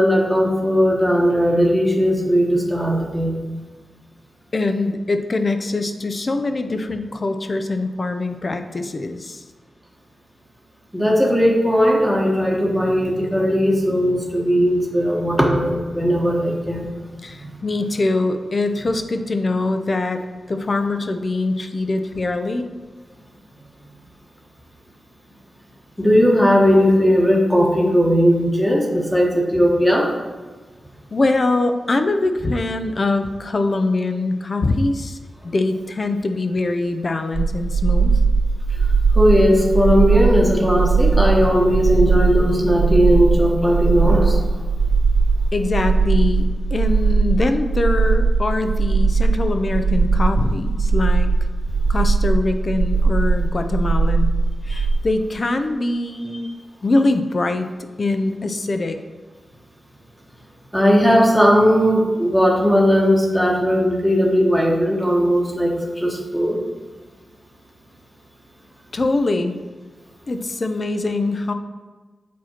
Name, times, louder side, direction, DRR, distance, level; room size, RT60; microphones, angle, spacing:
voice 1, 0.0-3.4 10.9-16.9 17.4-17.5 26.0-30.1 39.1-44.4 54.7-54.8 60.7-66.6, equal, 5° left, -1 dB, 1.2 m, -17 dB
voice 2, 4.5-9.4 17.2-20.2 20.5-22.7 31.1-35.2 35.4-38.1 45.5-51.3 51.9-54.3 54.6-56.5 56.8-57.7 58.0-59.0 68.9-69.6 70.3-71.5, left 2 dB, 40° left, 8 dB, 0.5 m, -23 dB
sound 1, 37.3-54.9, right 4 dB, 70° right, 1.0 m, -19 dB
7.2 x 4.3 x 4.4 m, 1.3 s
wide cardioid pair, 115°, 0 cm